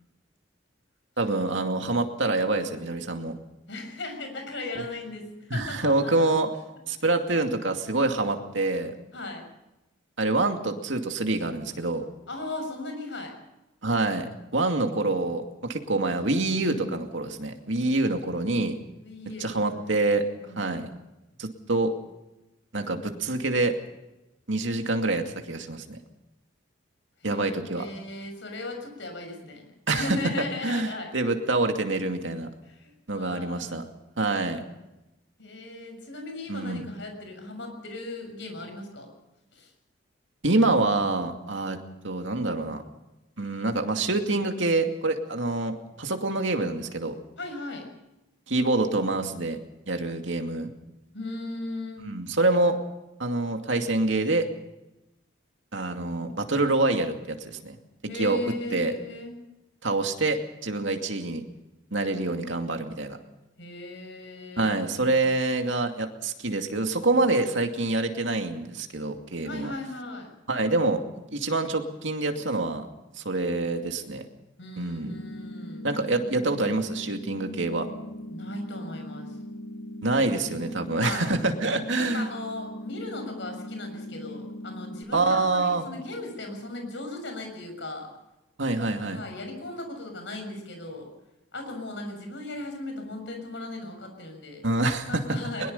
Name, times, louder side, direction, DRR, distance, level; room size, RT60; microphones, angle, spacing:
voice 1, 1.2-3.4 4.8-4.9 5.5-6.5 6.9-8.9 10.2-12.0 13.8-18.8 19.4-20.2 20.6-20.9 21.4-21.9 22.7-23.8 24.5-26.0 27.2-27.8 29.9-30.2 30.6-32.5 33.1-33.8 34.2-34.6 36.5-36.8 40.4-42.8 43.4-47.1 48.5-49.6 49.9-50.7 52.0-52.8 53.2-54.5 55.7-57.8 58.2-58.4 58.7-58.9 59.8-61.4 61.9-63.2 64.6-69.7 70.5-71.0 71.3-72.9 73.2-74.3 74.8-75.2 75.8-77.9 80.0-82.3 85.1-85.9 88.6-89.2 94.6-95.2 95.6-95.7, right 2 dB, 70° right, 4 dB, 2.5 m, -26 dB
voice 2, 3.7-6.3 9.1-9.4 12.3-13.3 19.0-20.0 20.4-20.8 27.2-29.6 29.9-31.1 32.6-33.9 35.4-39.1 39.5-39.7 47.4-47.9 51.1-52.1 58.1-59.4 63.6-64.8 69.4-70.3 74.6-75.9 78.3-79.4 81.0-81.4 82.0-88.1 89.1-91.1 91.5-94.6 95.0-95.7, left 2 dB, 65° left, 4 dB, 6.7 m, -37 dB
sound 1, 75.0-85.0, left 1 dB, 80° left, 1.4 m, -39 dB
22.0 x 22.0 x 5.6 m, 0.98 s
head